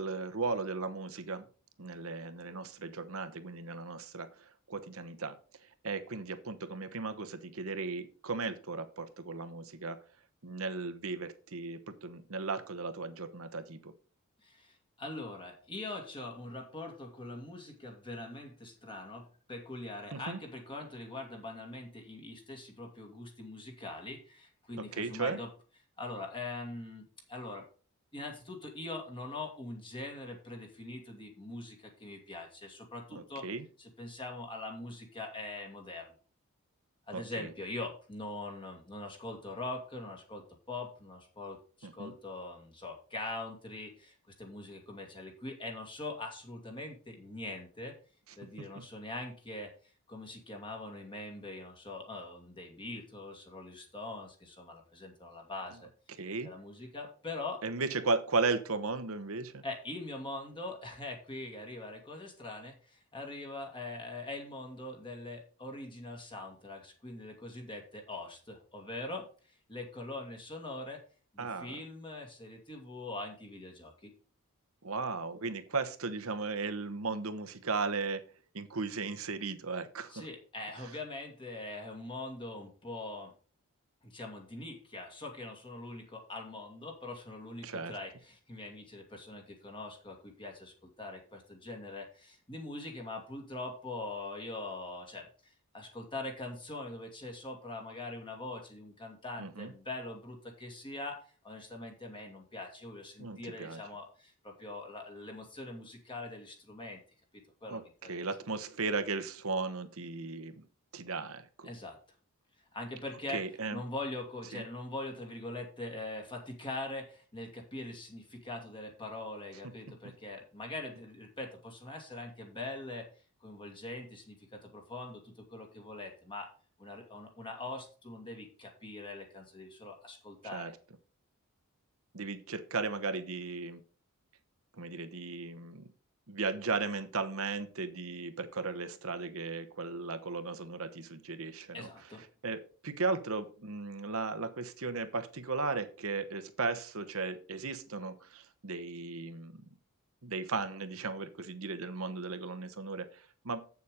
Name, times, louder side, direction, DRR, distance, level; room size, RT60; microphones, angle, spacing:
voice 1, 0.0-1.4 1.8-5.4 5.8-10.0 10.4-13.9 20.1-20.4 24.8-25.4 33.1-33.6 37.1-37.5 41.8-42.1 48.6-48.8 56.2-56.5 57.6-59.6 71.4-71.8 74.8-78.2 78.5-80.2 80.8-80.9 87.6-87.9 99.4-99.7 103.2-103.8 107.7-110.7 110.9-111.7 113.3-113.8 114.5-114.6 130.5-130.7 132.1-133.8 134.8-135.9 136.3-141.9 142.4-149.6 150.2-153.6, right 4 dB, 65° right, 9 dB, 1.1 m, -36 dB
voice 2, 14.4-25.5 26.0-27.7 28.1-33.5 33.8-36.1 37.1-47.9 48.4-49.7 50.1-55.9 56.4-57.6 59.6-71.0 71.3-74.1 80.1-83.3 84.0-101.2 101.4-107.0 107.3-108.2 111.6-112.0 112.7-113.4 113.7-123.1 123.4-126.5 126.8-130.7 141.7-142.2, left 2 dB, 20° left, 2 dB, 2.3 m, -43 dB
8.2 x 7.2 x 5.0 m, 0.39 s
head